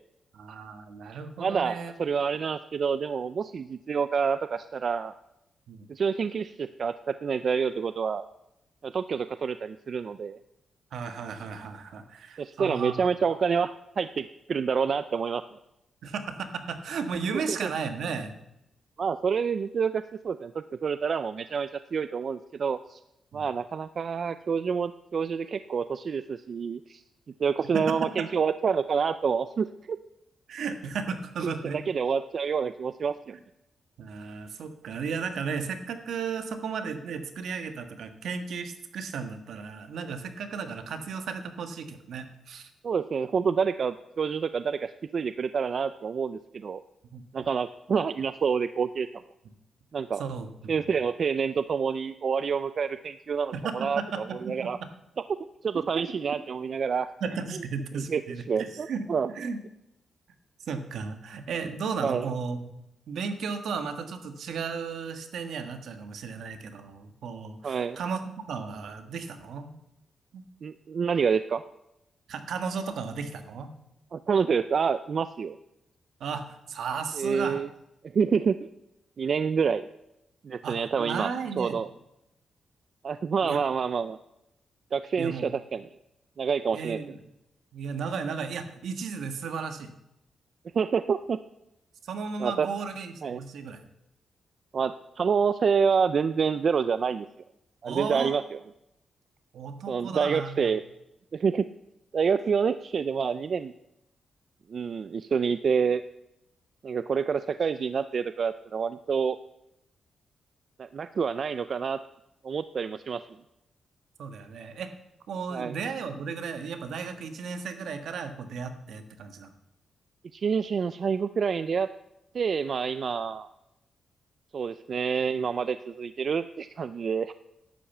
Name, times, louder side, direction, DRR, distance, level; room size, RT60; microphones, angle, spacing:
voice 1, 0.3-1.9 5.7-5.9 10.9-13.1 16.0-18.4 23.3-23.5 27.7-28.3 30.5-31.8 34.0-42.7 47.1-47.2 50.2-50.5 53.5-54.5 55.9-56.1 57.2-59.6 60.6-68.2 68.5-69.8 70.3-70.4 72.3-73.7 76.2-77.6 80.6-81.8 83.4-83.6 85.2-85.5 86.7-87.2 87.7-89.9 92.0-93.8 97.8-98.3 99.5-100.7 114.2-114.9 115.3-119.5, right 5 dB, 80° right, 8 dB, 1.4 m, -35 dB
voice 2, 1.4-5.1 5.9-8.3 8.8-10.4 12.4-15.4 17.6-17.7 19.0-23.0 23.3-27.0 27.4-30.0 31.4-33.3 42.8-46.8 47.3-49.1 49.9-50.2 50.7-54.8 55.3-55.4 55.6-57.1 58.1-58.2 58.5-59.3 62.0-62.3 67.6-68.0 70.6-71.6 74.1-75.6 77.2-77.7 78.1-78.6 79.2-79.9 80.4-81.3 81.6-81.9 83.0-84.2 84.9-85.8 86.4-87.0 90.7-91.4 92.4-92.7 93.2-93.4 94.7-97.3 97.8-98.4 99.9-100.8 101.3-101.6 102.1-103.7 104.7-106.0 106.8-109.4 110.8-112.0 112.4-113.2 115.5-115.8 120.3-121.9 122.3-123.5 124.5-127.3, right 6 dB, 50° right, 12 dB, 0.4 m, -28 dB
11.5 x 8.8 x 7.2 m, 0.85 s
cardioid pair, 120°, 0 cm